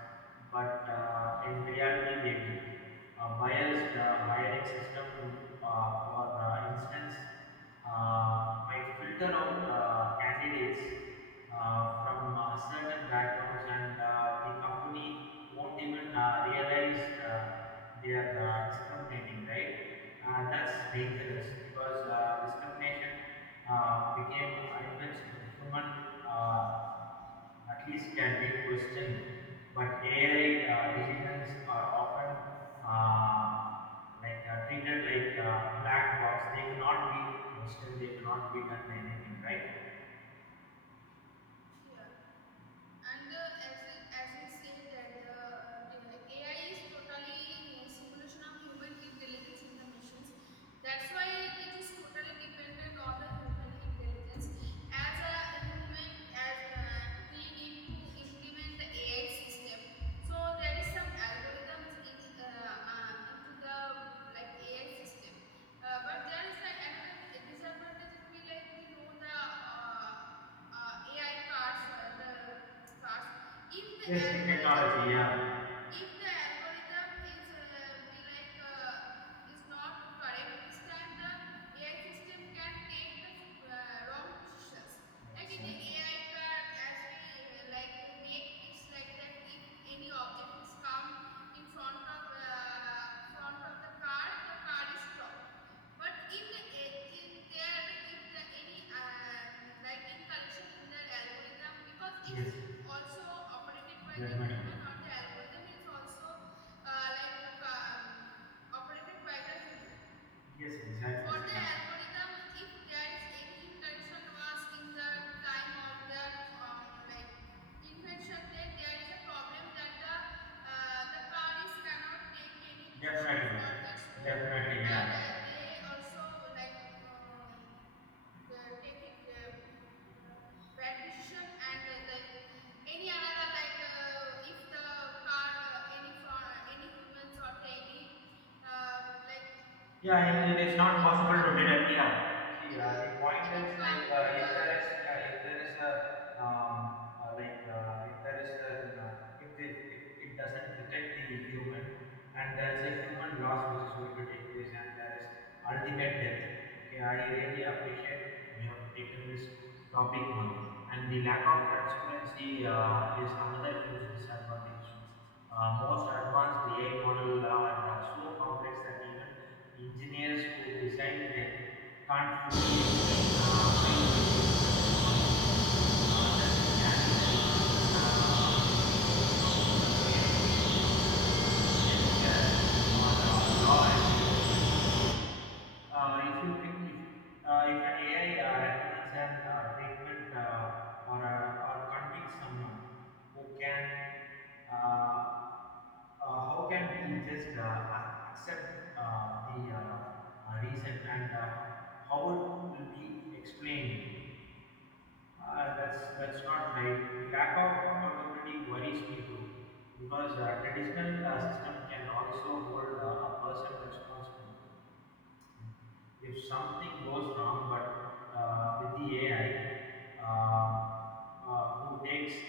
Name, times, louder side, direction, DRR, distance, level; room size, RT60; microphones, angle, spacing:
voice 1, 0.5-2.5 3.2-4.6 4.9-5.3 5.6-7.1 7.8-8.4 8.7-10.7 11.5-15.1 15.5-17.5 18.0-18.6 18.9-19.7 20.2-20.6 20.9-21.4 21.7-23.1 23.7-25.1 25.6-26.7 27.7-29.2 29.8-32.4 32.8-33.5 34.2-37.2 37.6-39.6 74.1-75.4 85.6-85.7 102.3-102.5 104.2-104.7 110.6-110.7 111.0-111.2 123.0-123.5 124.2-125.1 125.8-125.9 140.0-142.2 142.6-146.0 146.4-146.7 147.2-149.1 149.6-149.7 150.4-150.5 150.9-151.8 152.3-154.2 154.5-155.2 155.6-156.3 156.9-158.2 158.6-158.8 159.1-159.4 159.9-160.5 160.9-164.0 164.3-164.6 165.5-169.2 169.8-171.5 172.1-175.2 176.1-176.5 176.8-178.5 178.8-181.2 181.7-182.5 182.9-184.9 185.9-186.9 187.4-190.7 191.1-192.7 193.3-193.9 194.7-195.2 196.2-198.0 198.5-198.6 199.0-200.0 200.5-201.5 202.1-202.4 202.7-203.1 203.6-204.0 205.4-205.9 206.2-209.2 210.0-211.4 211.9-213.5 213.8-214.2 216.2-217.8 218.3-219.5 220.2-220.7 221.4-222.2, left 2 dB, 55° left, -3 dB, 3.5 m, -34 dB
voice 2, 41.7-42.1 43.0-59.8 60.2-70.2 70.7-72.6 73.0-74.7 75.9-79.0 79.5-81.4 81.7-84.9 85.3-95.3 95.7-102.4 102.8-108.3 108.7-109.9 111.2-117.3 117.8-120.3 120.6-124.4 124.8-126.7 127.0-127.7 128.3-129.5 130.0-132.2 132.5-138.1 138.4-139.4 140.1-140.4 140.9-141.4 142.7-143.0 143.4-144.6 164.8-164.9, right 2 dB, 85° right, -2 dB, 4.2 m, -44 dB
sound 1, 172.5-185.1, left 1 dB, 25° left, 1.7 m, -28 dB
26.0 x 16.5 x 2.4 m, 2.3 s
head